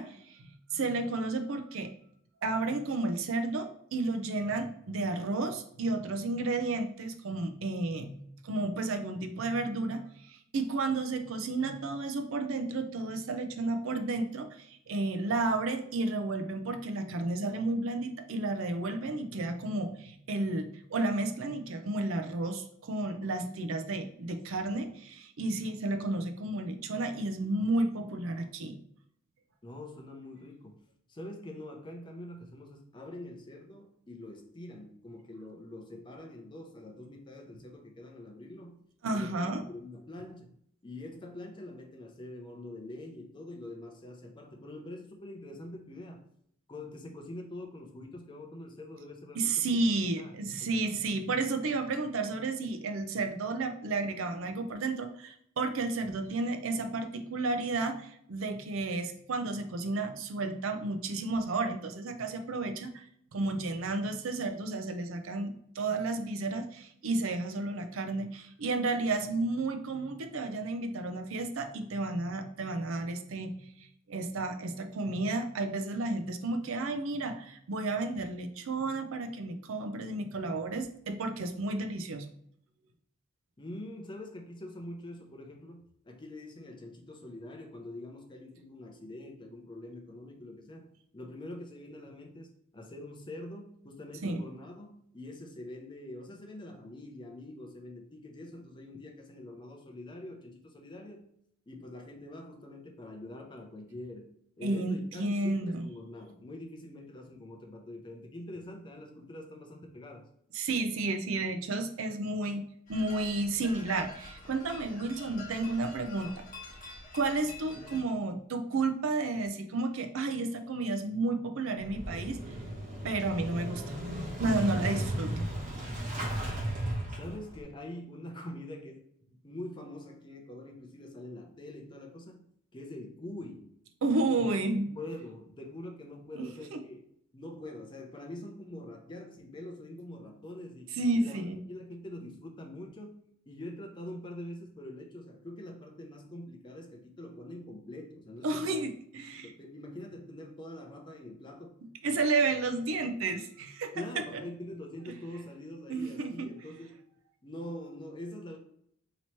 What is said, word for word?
Se le conoce porque abren como el cerdo y lo llenan de arroz y otros ingredientes como, eh, como pues algún tipo de verdura, y cuando se cocina todo eso por dentro, toda esta lechona por dentro, eh, la abren y revuelven porque la carne sale muy blandita y la revuelven y queda como el, o la mezclan y queda como el arroz con las tiras de, de carne, y sí, se le conoce como lechona y es muy popular aquí. No, suena muy rico. ¿Sabes que no? Acá en cambio lo que hacemos es abren el cerdo y lo estiran, como que lo, lo separan en dos, a las dos mitades del cerdo que quedan al abrirlo, y lo ponen Ajá. sobre una plancha. Y esta plancha la meten a hacer en horno de leña y todo, y lo demás se hace aparte. Pero me parece súper interesante tu idea. Con- Que se cocine todo con los juguitos que va botando el cerdo debe ser realmente Sí, espectacular. sí, sí. Por eso te iba a preguntar sobre si el cerdo le, le agregaban algo por dentro, porque el cerdo tiene esa particularidad de que es cuando se cocina suelta muchísimo sabor. Entonces acá se aprovecha como llenando este cerdo, o sea, se le sacan todas las vísceras y se deja solo la carne. Y en realidad es muy común que te vayan a invitar a una fiesta y te van a, te van a dar este, esta, esta comida. Hay veces la gente es como que, ay, mira, voy a vender lechona para que me compres y me colabores, eh, porque es muy delicioso. Mm, ¿sabes que aquí se usa mucho eso? Por ejemplo, aquí le dicen el chanchito solidario, cuando digamos que hay un tipo un accidente, algún problema económico, lo que sea, lo primero que se viene a la mente es hacer un cerdo justamente Sí. hornado y ese se vende, o sea, se vende a la familia, amigos, se vende tickets y eso, entonces hay un día que hacen el hornado solidario, el chanchito solidario, y pues la gente va justamente para ayudar para cualquier evento y casi siempre Entiendo. es con hornado, muy difícilmente lo hacen con otro plato diferente. Qué interesante, ¿eh? Las culturas están bastante pegadas. Sí, sí, sí, de hecho es, es muy, muy similar. Cuéntame, Wilson, tengo una pregunta. ¿Cuál es tu, como, tu culpa de decir como que, ay, esta comida es muy popular en mi país, pero a mí no me gusta? No, no la disfruto. ¿Sabes que hay una comida que es muy famosa aquí en Ecuador, inclusive sale en la tele y toda la cosa, que es el cuy? No Uy, puedo, te juro que no puedo, o sea, es que no puedo, o sea, para mí son como ra- ya sin pelos, son como ratones y, y sí, la verdad sí. aquí la gente lo disfruta mucho y yo he tratado un par de veces, pero el hecho, o sea, creo que la parte más complicada es que aquí te lo ponen completo, o sea, no es como que, Uy, te- te- imagínate tener toda la rata en el plato. que se le ven los dientes. Claro, ahí tienes los dientes todos salidos ahí, así, entonces, no, no, esa es la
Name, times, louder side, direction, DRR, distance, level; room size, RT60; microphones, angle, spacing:
voice 1, 0.0-1.9 2.4-8.2 8.4-28.8 39.0-39.6 49.3-63.0 63.3-73.6 74.1-82.3 94.2-94.4 104.6-105.8 110.5-112.6 112.9-116.4 117.1-122.4 123.0-123.9 124.4-125.5 134.0-134.9 136.3-136.4 136.7-136.8 140.9-141.6 148.4-149.5 152.0-154.0 155.9-156.5, right 2 dB, 75° right, 7 dB, 0.5 m, -32 dB
voice 2, 29.6-30.8 31.1-38.8 39.1-40.5 40.8-46.2 46.7-50.3 50.6-50.9 83.6-101.3 101.7-110.2 117.8-118.1 127.1-132.4 132.7-133.7 134.3-134.4 134.9-137.0 137.3-148.9 149.3-151.8 152.1-152.2 153.9-157.0 157.4-158.6, left 1 dB, 25° left, 3 dB, 0.5 m, -45 dB
sound 1, 112.9-118.0, left 2 dB, 40° left, 1.0 m, -47 dB
Motorcycle / Engine starting, 121.8-127.6, right 1 dB, 35° right, 1.0 m, -35 dB
2.9 x 2.9 x 4.3 m, 0.68 s
head